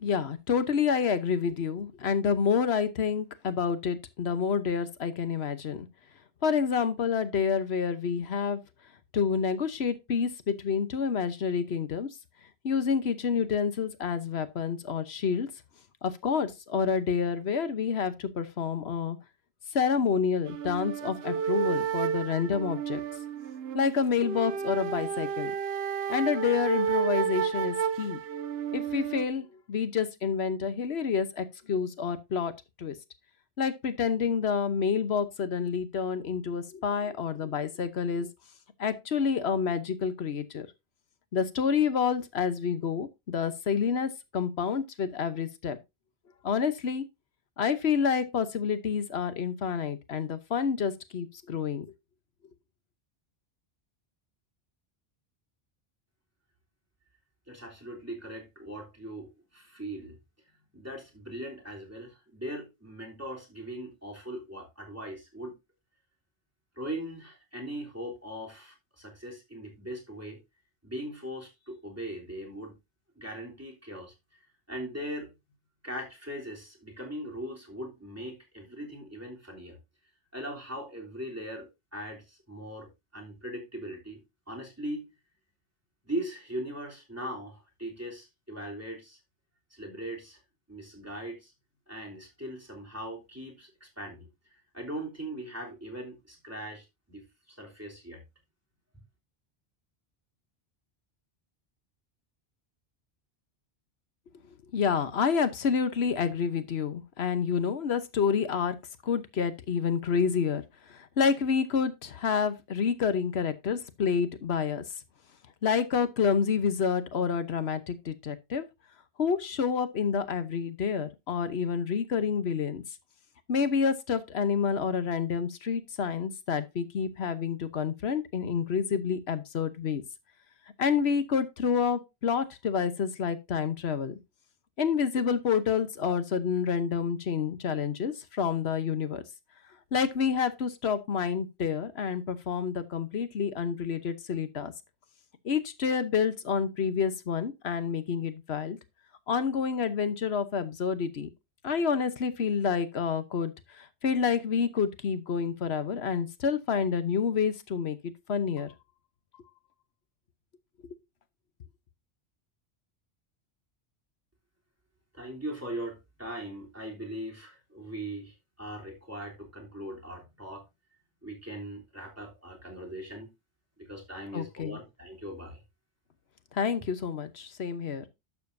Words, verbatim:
Yeah, totally. I agree with you. And the more I think about it, the more dares I can imagine. For example, a dare where we have to negotiate peace between two imaginary kingdoms using kitchen utensils as weapons or shields, of course, or a dare where we have to perform a ceremonial dance of approval for the random objects, like a mailbox or a bicycle. And a dare improvisation is key. If we fail, we just invent a hilarious excuse or plot twist, like pretending the mailbox suddenly turned into a spy or the bicycle is actually a magical creature. The story evolves as we go, the silliness compounds with every step. Honestly, I feel like possibilities are infinite and the fun just keeps growing. That's absolutely correct what you feel. That's brilliant as well. Their mentors giving awful wa- advice would ruin any hope of success in the best way. Being forced to obey them would guarantee chaos, and their catchphrases becoming rules would make everything even funnier. I love how every layer adds more unpredictability. Honestly, this universe now teaches, evaluates, celebrates, misguides, and still somehow keeps expanding. I don't think we have even scratched the surface yet. Yeah, I absolutely agree with you. And you know, the story arcs could get even crazier. Like we could have recurring characters played by us, like a clumsy wizard or a dramatic detective who show up in the everyday or even recurring villains. Maybe a stuffed animal or a random street signs that we keep having to confront in increasingly absurd ways. And we could throw a plot devices like time travel, invisible portals, or sudden random chain challenges from the universe. Like we have to stop mind tear and perform the completely unrelated silly task. Each tear builds on previous one and making it wild, ongoing adventure of absurdity. I honestly feel like uh, could feel like we could keep going forever and still find a new ways to make it funnier. Thank you for your time. I believe we are required to conclude our talk. We can wrap up our conversation because time is over. Okay. Thank you. Bye. Thank you so much. Same here.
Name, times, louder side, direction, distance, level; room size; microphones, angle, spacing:
voice 1, 0.0-5.9 6.4-8.6 9.1-12.1 12.6-15.5 16.0-19.2 19.7-23.0 23.7-25.5 26.1-28.2 28.7-32.5 32.8-33.0 33.6-38.3 38.8-40.7 41.3-45.8 46.4-47.0 47.6-51.9 104.7-108.8 109.0-110.6 110.9-114.8 115.6-118.6 119.2-122.8 123.5-130.0 130.8-134.2 134.8-139.2 139.9-144.7 145.4-148.8 149.3-151.3 151.6-158.0 158.3-158.7 174.3-174.8 176.5-178.0, left 6 dB, 90° left, 1.2 m, -28 dB
sound 1, 20.5-29.3, right 7 dB, 75° right, 0.9 m, -31 dB
voice 2, 57.5-60.2 60.7-65.6 66.7-70.4 70.8-72.7 73.1-74.4 74.7-75.3 75.8-79.8 80.3-84.2 84.5-85.1 86.0-89.2 89.7-90.4 90.7-91.5 91.9-94.3 94.7-98.2 165.1-170.7 171.2-173.3 173.8-175.6, right 1 dB, 15° right, 3.4 m, -40 dB
11.5 x 7.5 x 2.7 m
omnidirectional pair, 1.1 m